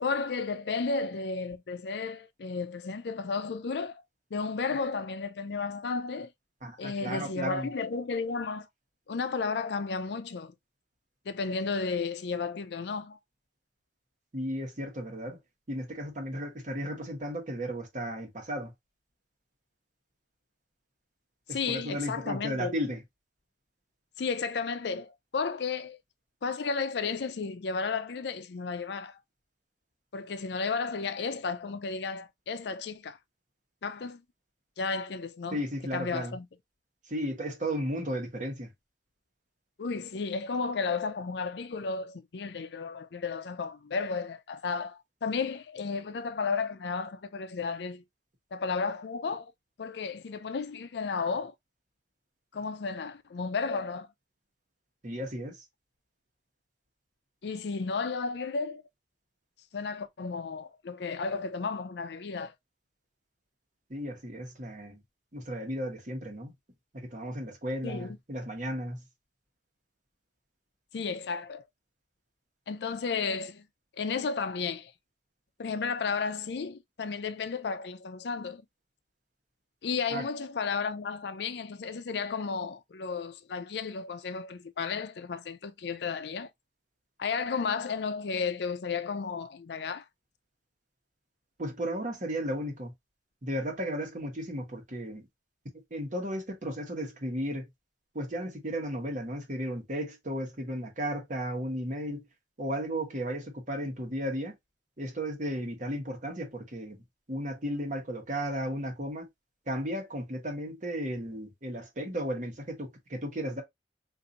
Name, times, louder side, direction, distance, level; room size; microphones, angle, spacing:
voice 1, 0.0-4.0 4.3-6.3 6.8-8.7 9.1-10.5 11.3-13.2 21.5-22.7 24.2-26.0 26.4-29.2 30.1-33.2 33.8-34.2 34.8-35.6 35.9-36.4 39.8-48.0 48.5-49.5 49.8-51.5 52.5-54.1 57.4-58.8 59.7-62.5 67.8-68.2 70.9-71.6 72.7-73.6 74.0-74.9 75.6-78.6 79.8-86.5 87.2-90.0, left 4 dB, 70° left, 0.5 m, -33 dB
voice 2, 6.6-7.7 14.3-15.4 15.7-18.7 21.5-23.0 35.5-36.4 37.1-38.7 55.0-55.6 63.9-65.0 65.3-66.5 66.9-69.0 80.1-80.2 91.6-92.9 93.4-95.3 95.9-97.7 98.1-102.2 102.6-104.5 105.0-107.0 107.3-109.3 109.7-113.6, equal, 45° right, 1.1 m, -34 dB
4.0 x 2.6 x 2.5 m
head